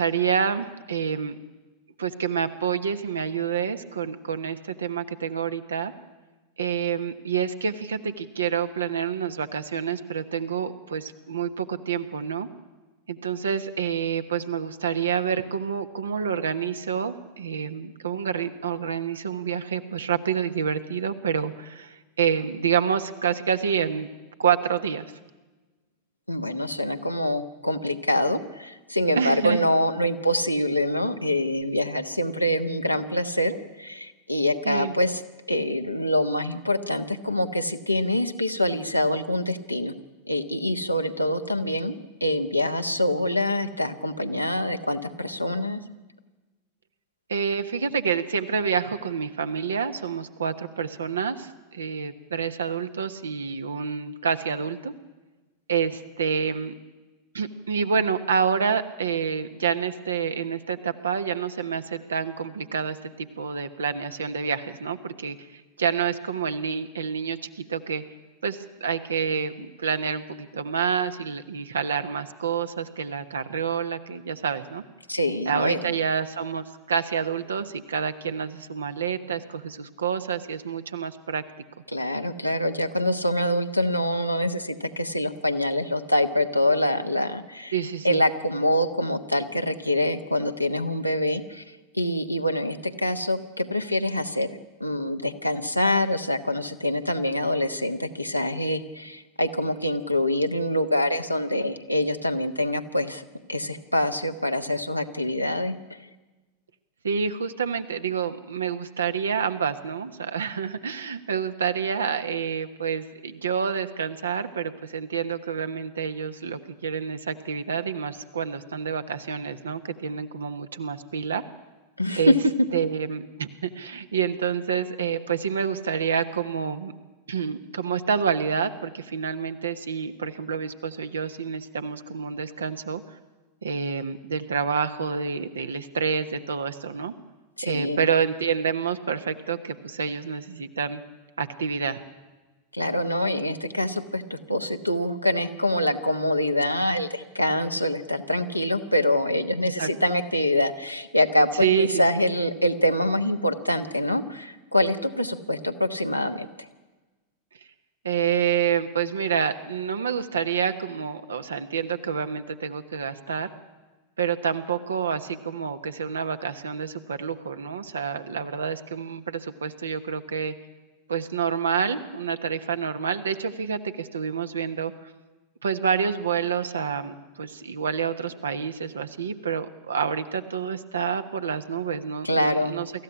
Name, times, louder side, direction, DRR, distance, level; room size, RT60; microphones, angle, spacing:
voice 1, 0.0-1.4 2.0-5.9 6.6-12.5 13.1-24.1 24.4-25.1 29.1-29.6 34.6-34.9 47.3-54.9 55.7-56.7 57.3-68.0 68.4-74.8 75.4-81.4 87.7-88.2 107.0-121.4 122.2-122.4 122.7-126.9 127.3-133.0 133.6-137.1 137.6-141.0 141.4-142.0 149.8-149.9 151.6-152.2 158.0-163.5 164.2-170.5 171.1-174.9 175.6-182.9, right 7 dB, 70° right, 9 dB, 1.3 m, -28 dB
voice 2, 26.3-35.2 35.5-39.9 40.3-41.9 42.2-45.8 75.1-75.8 81.9-87.7 88.0-91.6 91.9-103.2 103.5-105.8 122.0-122.3 137.6-138.0 142.7-156.5 182.2-182.8, left 1 dB, 90° left, 5 dB, 1.4 m, -25 dB
24.0 x 14.5 x 9.9 m, 1.2 s
figure-of-eight pair, 90°, 0 cm